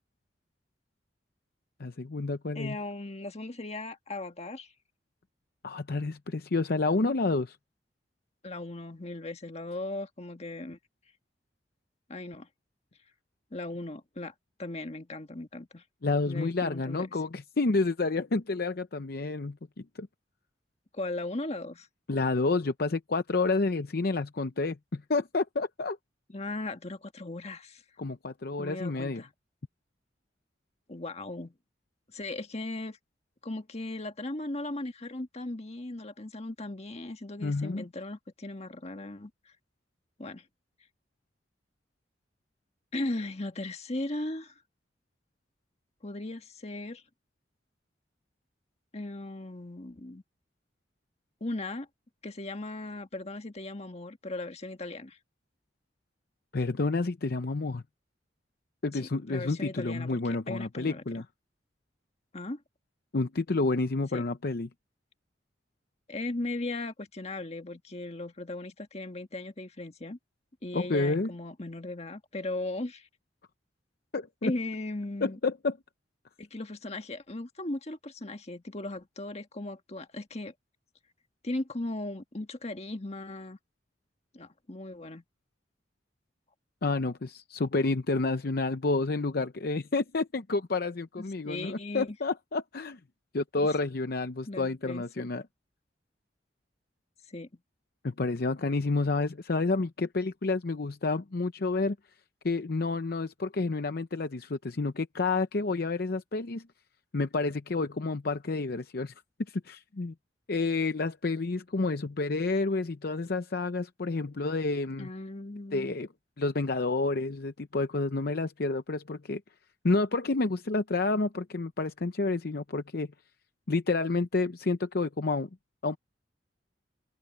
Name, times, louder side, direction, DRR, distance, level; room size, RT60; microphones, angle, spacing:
voice 1, 1.8-2.8 5.6-7.6 16.0-19.6 20.0-20.1 22.1-26.0 28.0-29.2 37.4-37.9 56.5-57.8 58.8-61.2 63.1-64.7 70.7-71.3 74.1-74.5 75.2-75.8 86.8-93.0 93.3-95.4 98.0-102.0 102.4-106.6 107.1-109.1 109.5-110.1 110.5-115.1 115.7-116.1 116.4-119.4 119.8-123.1 123.7-125.5 125.8-126.0, left 3 dB, 55° left, 0.7 m, -29 dB
voice 2, 2.6-4.7 8.4-10.8 12.1-12.5 13.5-14.3 14.6-15.8 16.3-17.1 20.9-21.9 26.3-27.8 28.6-29.3 30.9-31.5 32.1-33.0 33.4-39.5 40.2-40.5 42.9-44.6 46.0-47.0 48.9-50.2 51.4-51.9 52.2-55.2 58.9-61.3 62.3-62.6 64.1-64.2 66.1-70.2 70.6-73.1 74.4-75.4 76.4-80.5 81.4-83.6 84.3-85.2 91.2-92.2 93.6-93.7 94.5-95.3 97.3-97.5 115.0-115.9, left 2 dB, 35° left, 1.6 m, -37 dB
open air
head